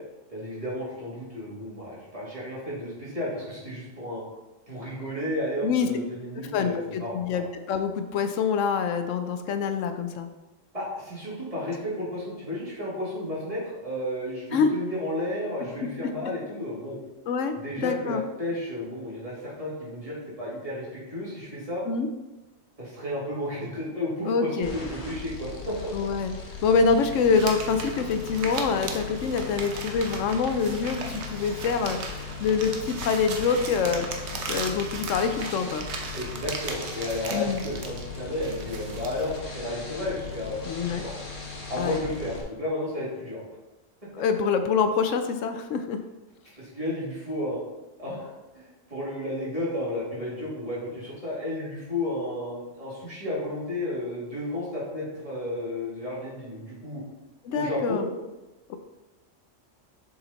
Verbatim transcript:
Bien évidemment, tu t'en doutes, heu, bon, bah, j'ai pas j'ai rien fait de spécial parce que c'était juste pour un pour rigoler, allez hop, Oui, c'est heu, deux le minutes, fun heu, parce que c'est il y a marrant. peut-être pas beaucoup de poissons là, heu, dans dans ce canal-là, comme ça. Bah, c'est surtout par respect pour le poisson. Tu imagines, je fais un poisson de ma fenêtre, heu, je vais le tenir en l'air, je vais le faire mal et tout, heu, bon, Ouais, déjà que la d'accord. pêche, heu, bon, il y en a certains qui vont dire que c'est pas hyper respectueux si je fais ça. Mmh. Ça serait un peu manquer de respect au pauvre poisson OK. que je vais pêcher, quoi. Ouais. Bon, bah, n'empêche que dans le principe, effectivement, heu, ta copine, elle t'avait trouvé vraiment le lieu que tu pouvais faire, heu, le le petit private joke, heu heu, dont tu lui parlais tout le temps, quoi. Exactement et elle a Mmh. dit, heu, quand il savait, elle dit, heu: «Bah, alors?» elle arriverait jusqu'à Mouais. bon, à moi de Ouais. le faire. Donc là, maintenant, ça va être plus dur. Heu, pour le pour l'an prochain, c'est ça? Parce qu'elle, il lui faut un un pour le l'anecdote, hein, la private joke, on va continuer sur ça. Elle, il lui faut un un sushi à volonté, heu, devant sa fenêtre, heu, de Airbnb. Donc du coup, au Japon D'accord. O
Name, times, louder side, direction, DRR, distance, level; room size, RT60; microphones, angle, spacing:
voice 1, 0.3-4.2 4.7-7.4 10.7-17.0 17.5-21.8 22.8-25.9 36.1-40.6 40.9-41.1 41.7-43.4 46.6-47.6 48.0-57.0 57.5-58.1, left 1 dB, 25° right, -7 dB, 2.4 m, -32 dB
voice 2, 6.5-10.3 14.5-14.7 17.3-18.2 21.9-22.1 24.2-24.7 25.9-26.3 26.6-35.9 37.3-37.6 40.7-41.0 41.8-42.0 44.1-46.0 57.4-58.0 58.7-58.8, left 5 dB, 80° left, 8 dB, 0.9 m, -26 dB
sound 1, 24.6-42.4, left 4 dB, 45° left, 1.2 m, -39 dB
sound 2, 27.3-39.4, right 4 dB, 65° right, 1.0 m, -37 dB
6.8 x 4.2 x 3.9 m, 1.1 s
omnidirectional pair, 1.3 m